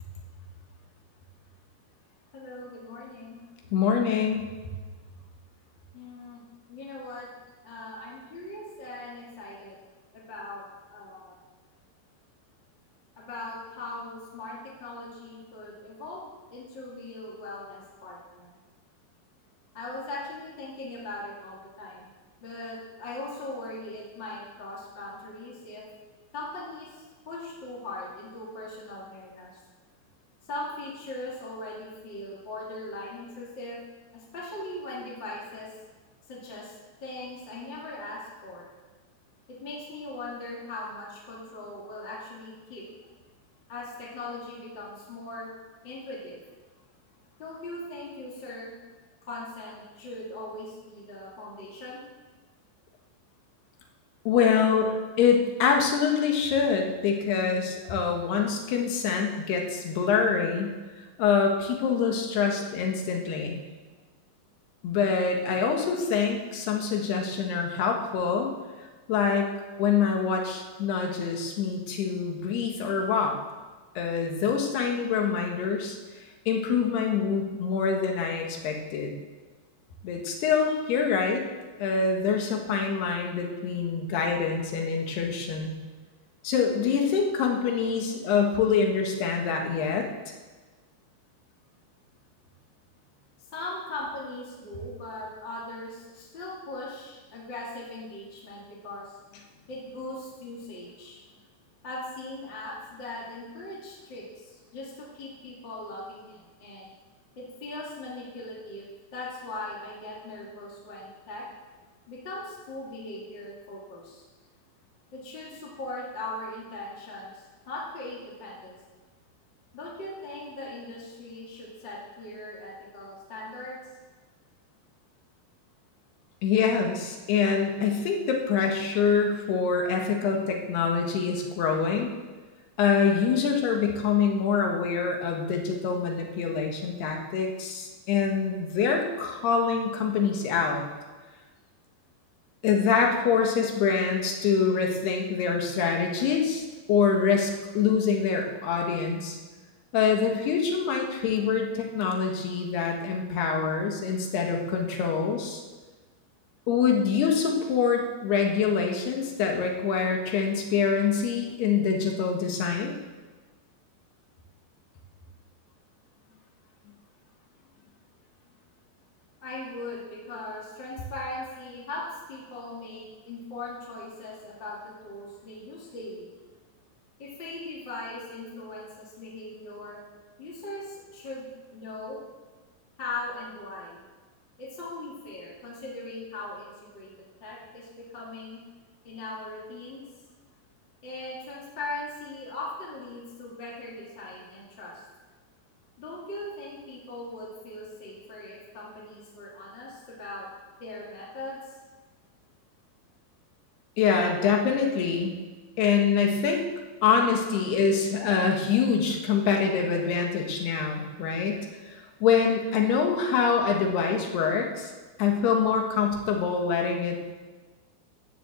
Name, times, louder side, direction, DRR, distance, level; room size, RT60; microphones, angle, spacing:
voice 1, 2.3-3.4 4.5-4.6 5.9-6.4 6.7-7.3 7.6-9.8 10.1-10.6 10.9-11.4 13.2-16.2 16.5-18.5 19.7-22.1 22.4-25.8 26.3-29.5 30.5-33.8 34.1-35.7 36.3-36.7 37.0-38.7 39.5-42.8 43.7-45.5 45.8-46.4 47.4-48.7 49.3-52.0 54.9-55.0 56.1-56.2 93.5-99.2 99.7-101.2 101.8-106.9 107.4-111.4 112.1-114.2 115.1-118.8 119.7-123.8 169.4-176.3 177.2-180.0 180.4-182.2 183.0-184.0 184.6-188.6 189.0-190.0 191.0-195.0 196.0-200.5 200.8-201.7, left 2 dB, 30° left, -6 dB, 2.4 m, -39 dB
voice 2, 3.7-4.5 54.3-54.9 55.2-60.7 61.2-63.6 64.8-68.5 69.1-69.5 69.8-73.3 74.0-76.0 76.5-79.2 80.0-81.4 81.8-85.7 86.4-90.1 126.4-132.1 132.8-140.8 142.6-149.4 149.9-155.6 156.7-162.9 204.0-205.3 205.8-206.7 207.0-212.0 212.2-214.9 215.2-217.3, left 6 dB, 65° left, 2 dB, 3.3 m, -25 dB
15.0 x 6.9 x 7.6 m, 1.3 s
omnidirectional pair, 5.3 m